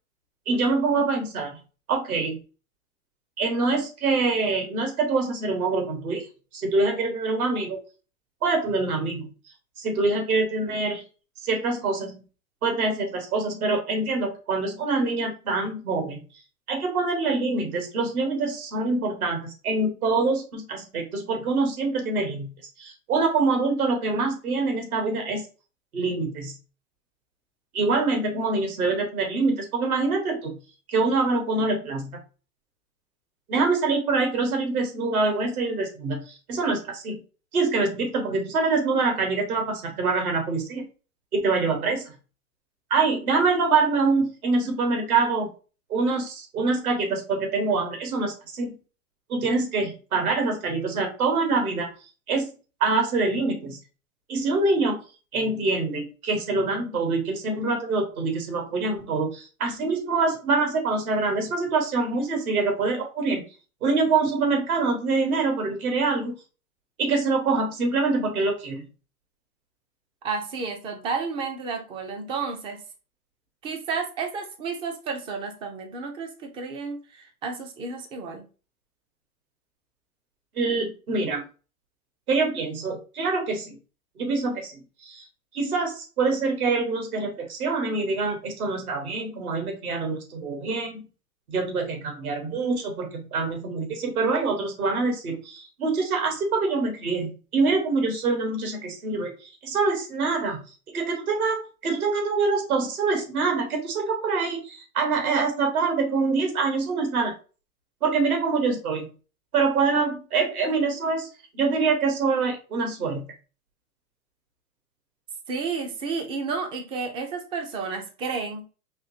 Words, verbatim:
Y yo me pongo a pensar, ok, eh, no es que, no es que tú vas a hacer un ogro con tu hijo. Si tu hija quiere tener un amigo, puede tener un amigo. Si tu hija quiere tener ciertas cosas, puede tener ciertas cosas, pero entiendo que cuando es una niña tan joven, hay que ponerle límites. Los límites son importantes en todos los aspectos, porque uno siempre tiene límites. Uno como adulto lo que más tiene en esta vida es límites. Igualmente como niño se debe de tener límites, porque imagínate tú que uno haga lo que uno le plazca. Déjame salir por ahí, quiero salir desnuda, hoy voy a salir desnuda. Eso no es así. Tienes que vestirte porque tú sales desnuda a la calle, ¿qué te va a pasar? Te va a agarrar la policía y te va a llevar presa. Ay, déjame robarme un, en el supermercado unos, unas galletas porque tengo hambre. Eso no es así. Tú tienes que pagar esas galletas. O sea, todo en la vida es a base de límites. Y si un niño entiende que se lo dan todo y que siempre lo ha tenido todo y que se lo apoyan todo, así mismo van a ser cuando sea grande. Es una situación muy sencilla que puede ocurrir. Un niño con un supermercado no tiene dinero, pero él quiere algo y que se lo coja simplemente porque él lo quiere. Así es, totalmente de acuerdo. Entonces, quizás esas mismas personas también, ¿tú no crees que críen a sus hijos igual? L- mira, ¿qué yo pienso? Claro que sí. Yo pienso que sí. Quizás puede ser que hay algunos que reflexionen y digan, esto no está bien, como a mí me criaron no estuvo bien, yo tuve que cambiar mucho porque a mí fue muy difícil, pero hay otros que van a decir, muchacha, así fue que yo me crié, y mira cómo yo soy una muchacha que sirve, eso no es nada, y que, que tú tengas, que tú tengas novio a los dos, eso no es nada, que tú salgas por ahí a la- eh, hasta tarde con diez años, eso no es nada, porque mira cómo yo estoy, pero pueden, eh, eh, mira, eso es, yo diría que eso es una suerte. Sí, sí, y no, y que esas personas creen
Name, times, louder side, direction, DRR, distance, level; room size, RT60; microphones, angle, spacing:
voice 1, 0.5-1.5 1.9-2.4 3.4-6.3 6.5-7.8 8.4-9.3 9.8-11.0 11.4-12.2 12.6-16.2 16.7-22.5 22.8-25.4 25.9-26.5 27.7-30.6 30.9-32.2 33.5-37.2 37.5-40.8 41.3-42.1 42.9-45.5 45.9-48.8 49.3-51.9 52.3-52.5 52.8-53.8 54.3-55.0 55.3-63.4 63.8-66.4 67.0-68.8 80.6-81.4 82.3-83.8 84.2-85.2 85.5-91.0 91.5-99.3 99.6-100.6 100.9-107.3 108.0-109.1 109.5-111.3 111.5-113.2, right 3 dB, 75° right, 3 dB, 1.6 m, -25 dB
voice 2, 70.2-72.8 73.6-78.4 115.5-118.7, right 4 dB, 15° right, 5 dB, 0.3 m, -31 dB
4.3 x 3.0 x 2.7 m, 0.34 s
hypercardioid pair, 110°, 43 cm